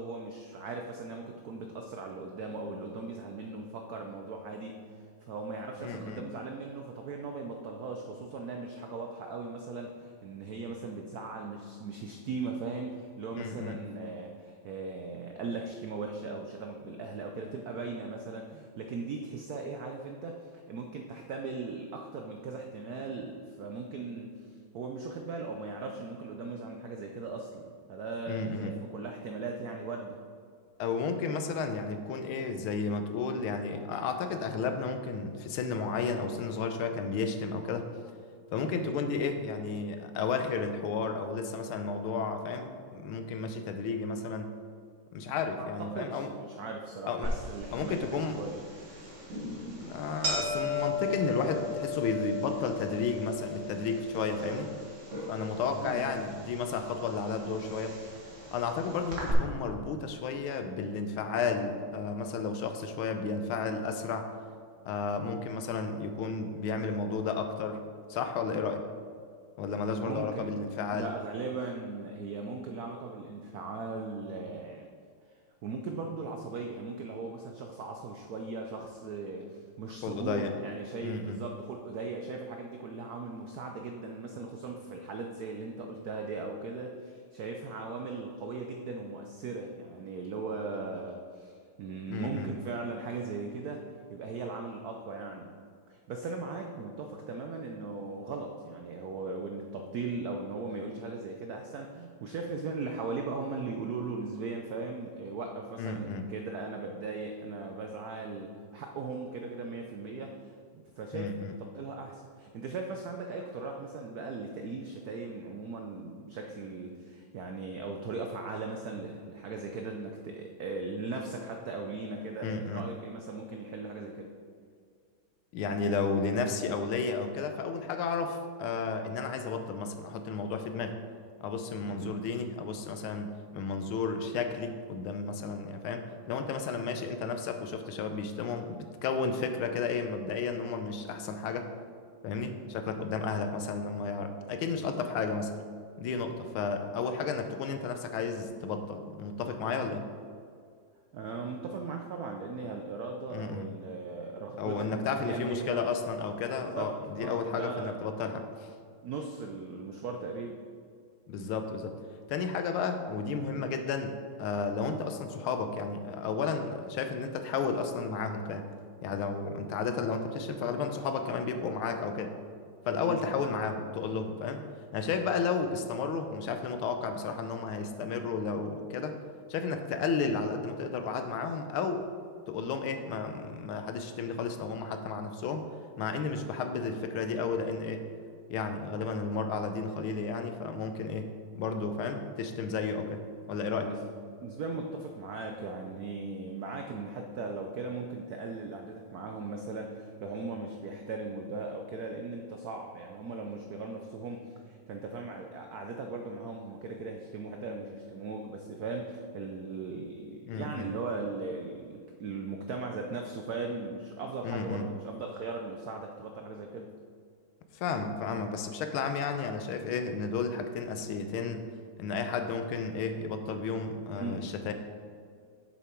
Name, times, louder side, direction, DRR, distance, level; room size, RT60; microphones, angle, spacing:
voice 1, 0.0-4.8 5.2-30.2 45.6-48.6 55.8-56.1 70.0-70.6 70.9-74.9 75.6-93.8 94.1-95.5 95.9-124.3 131.8-132.1 151.1-155.8 156.6-158.0 158.3-158.4 159.0-160.6 172.9-173.3 193.8-194.0 194.4-217.0 224.1-224.5, right 4 dB, 90° right, 3 dB, 0.8 m, -38 dB
voice 2, 5.8-6.2 13.4-13.8 28.3-28.7 30.8-37.9 38.5-44.5 45.1-46.3 47.1-47.3 47.7-48.4 49.8-54.7 55.3-58.0 58.5-64.3 64.8-67.8 68.1-68.8 69.6-71.1 80.0-80.5 81.0-81.4 92.1-92.5 105.8-106.2 111.1-111.5 122.4-122.8 125.5-131.0 131.4-141.7 142.2-145.5 146.0-150.1 153.3-153.7 154.6-158.7 161.3-161.9 162.3-168.6 169.0-172.3 172.8-174.6 174.9-179.1 179.5-182.1 182.5-185.6 186.0-188.0 188.5-193.9 210.5-210.9 214.4-214.8 217.7-221.7 222.0-224.7, left 5 dB, 75° left, 7 dB, 1.5 m, -33 dB
sound 1, 47.2-59.3, left 3 dB, 35° right, 1.8 m, -37 dB
7.2 x 7.1 x 4.4 m, 2.1 s
omnidirectional pair, 2.4 m